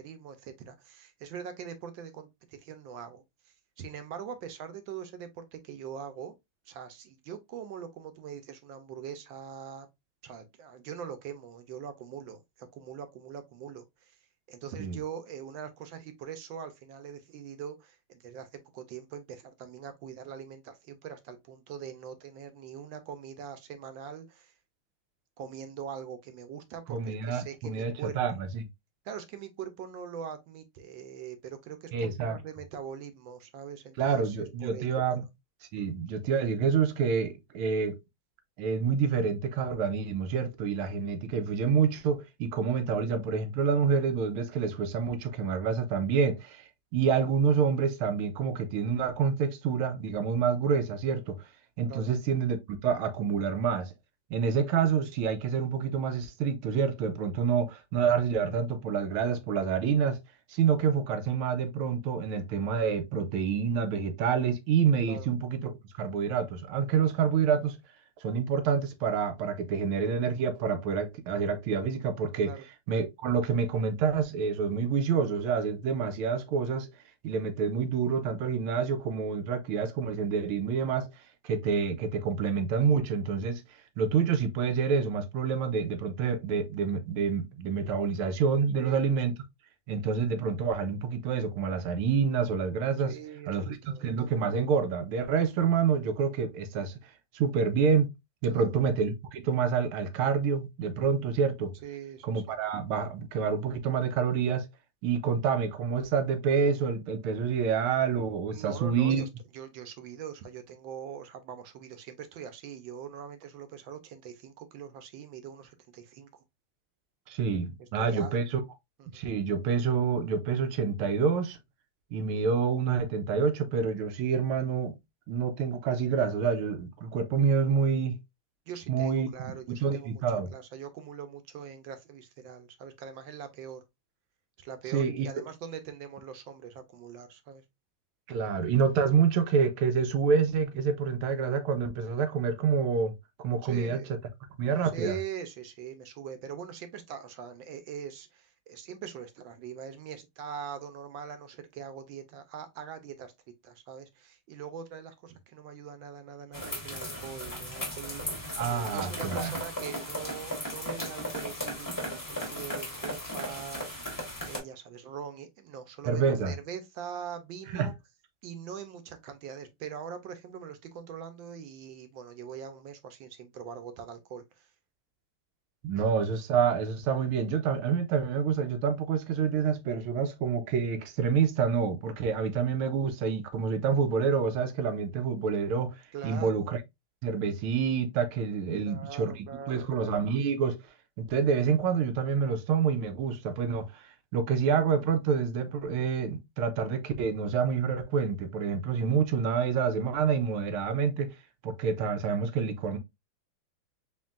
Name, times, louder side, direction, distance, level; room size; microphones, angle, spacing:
voice 1, 0.0-3.2 3.8-6.3 6.7-9.9 10.2-14.2 14.5-24.5 25.4-28.2 29.0-35.2 35.8-35.9 51.9-52.1 65.0-65.3 72.4-72.7 88.8-89.0 93.1-94.3 98.4-98.7 101.8-102.4 108.5-109.3 109.5-116.4 117.8-118.4 119.0-119.2 128.7-130.1 130.5-133.8 134.6-137.6 138.3-138.4 143.6-144.1 144.9-153.3 153.6-167.9 168.4-174.7 176.0-176.1 186.1-186.7 188.7-189.9, right 8 dB, 75° right, 1.4 m, -42 dB
voice 2, 26.9-28.6 31.9-32.4 34.0-35.3 35.7-38.0 38.6-46.6 46.9-51.4 51.8-53.9 54.3-60.2 60.5-67.8 68.2-72.5 72.9-76.9 77.2-81.1 81.4-83.6 84.0-89.3 89.9-93.2 93.5-96.9 97.3-98.1 98.4-101.7 102.2-104.7 105.0-109.2 117.3-118.6 119.1-121.6 122.1-125.0 125.3-128.2 128.9-130.5 134.9-135.3 138.3-143.1 143.4-144.0 144.6-145.2 158.6-159.5 166.1-166.5 167.7-167.9 175.8-186.0 186.2-186.8 187.2-190.8 191.2-201.3 201.6-203.0, right 6 dB, 90° right, 1.6 m, -27 dB
sound 1, 156.5-164.6, equal, 15° left, 0.9 m, -36 dB
4.4 x 3.2 x 2.4 m
omnidirectional pair, 2.3 m